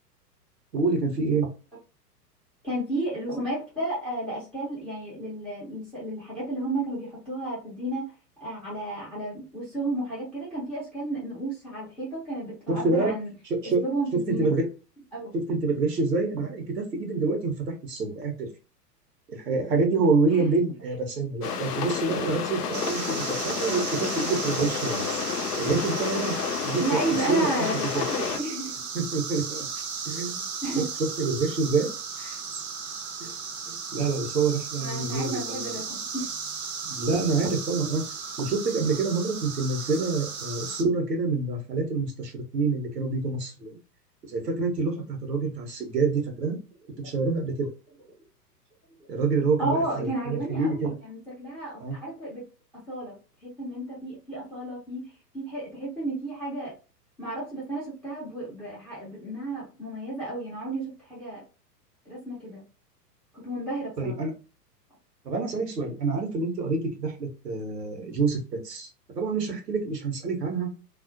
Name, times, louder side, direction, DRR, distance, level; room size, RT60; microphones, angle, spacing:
voice 1, 0.7-1.5 12.7-13.1 13.5-13.8 14.1-14.7 15.3-17.5 17.8-18.5 19.3-25.1 25.6-26.3 26.6-27.0 27.3-27.6 27.9-28.0 28.9-29.7 30.1-30.4 30.8-30.9 31.2-31.9 33.2-33.3 33.6-35.7 36.8-38.0 38.4-43.8 44.3-46.6 47.0-47.7 49.1-51.0 51.8-52.0 64.0-64.3 65.2-68.9 69.1-70.7, right 3 dB, 75° right, 3 dB, 0.9 m, -27 dB
voice 2, 2.6-8.1 8.4-13.3 13.8-14.5 15.1-15.4 20.3-20.5 26.8-28.8 30.6-30.9 32.2-32.4 34.8-36.3 49.6-52.4 52.9-56.7 57.2-61.4 62.1-62.6 63.4-64.1, right 1 dB, ahead, -9 dB, 0.5 m, -32 dB
sound 1, 21.4-28.4, left 6 dB, 70° left, 0.6 m, -30 dB
sound 2, 22.7-40.8, right 5 dB, 40° right, 0.6 m, -36 dB
2.4 x 2.0 x 2.5 m, 0.32 s
figure-of-eight pair, 105°, 49 cm